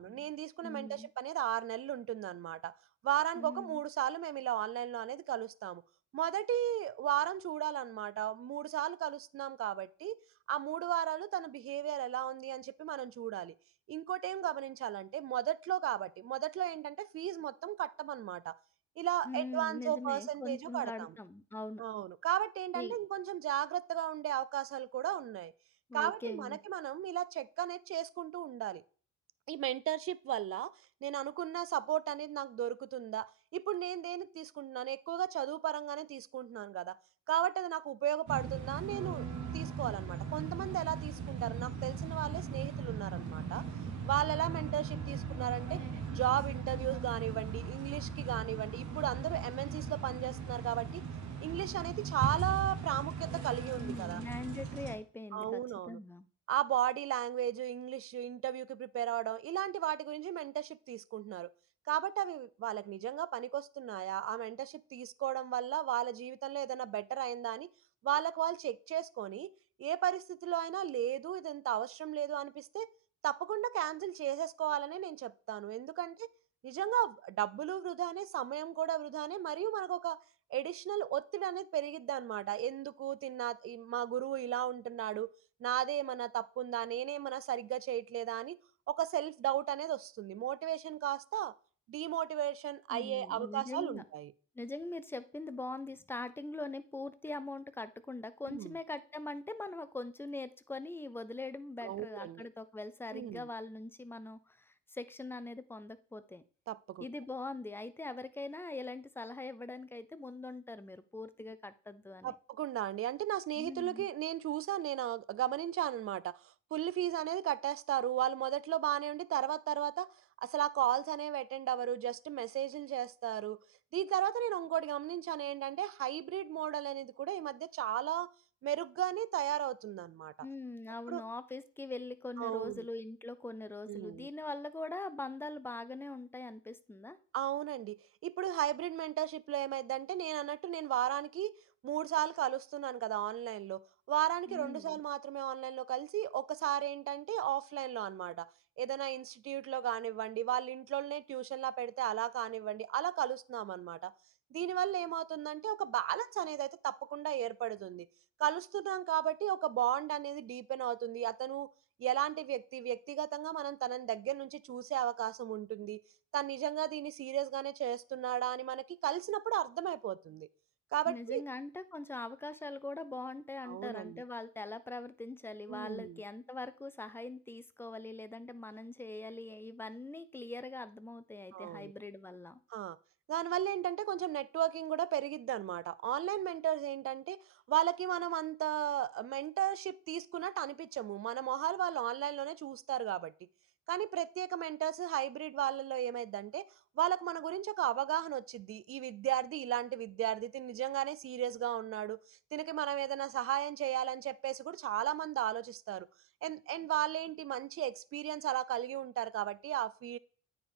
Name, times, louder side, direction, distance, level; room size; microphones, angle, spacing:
voice 1, 0.0-2.7 3.0-5.8 6.1-10.2 10.5-13.5 13.9-18.5 19.0-21.1 21.8-25.5 25.9-28.8 29.5-30.7 31.0-37.0 37.3-39.3 39.5-43.6 44.0-45.8 46.1-51.0 51.4-54.2 55.3-56.0 56.5-61.5 61.9-67.7 68.0-69.5 69.8-72.9 73.2-76.3 76.6-80.2 80.5-85.3 85.6-88.6 88.9-91.5 91.9-94.3 98.5-98.7 101.8-102.5 103.1-103.5 106.7-107.1 112.2-116.3 116.7-120.1 120.4-123.6 123.9-128.3 128.6-130.3 131.1-131.2 132.4-132.8 133.9-134.3 137.3-138.0 138.2-141.5 141.8-143.8 144.1-148.5 148.8-154.1 154.5-158.1 158.4-161.7 162.0-166.0 166.3-170.5 170.9-171.4 173.7-174.2 175.7-176.2 181.5-181.9 182.7-183.0 183.3-187.4 187.7-193.3 193.9-196.6 197.0-202.2 202.5-206.1 206.4-210.2, right 12 dB, 50° right, 0.4 m, -35 dB
voice 2, 0.6-1.1 3.4-3.8 19.2-21.8 22.7-22.9 25.9-26.6 53.7-56.3 92.9-94.0 94.6-106.4 107.0-112.3 113.6-114.1 130.4-137.2 144.5-145.0 171.1-182.6, left 2 dB, 10° left, 0.5 m, -43 dB
sound 1, 38.3-55.0, right 7 dB, 75° right, 1.3 m, -39 dB
9.1 x 4.3 x 3.4 m
cardioid pair, 90°, 30 cm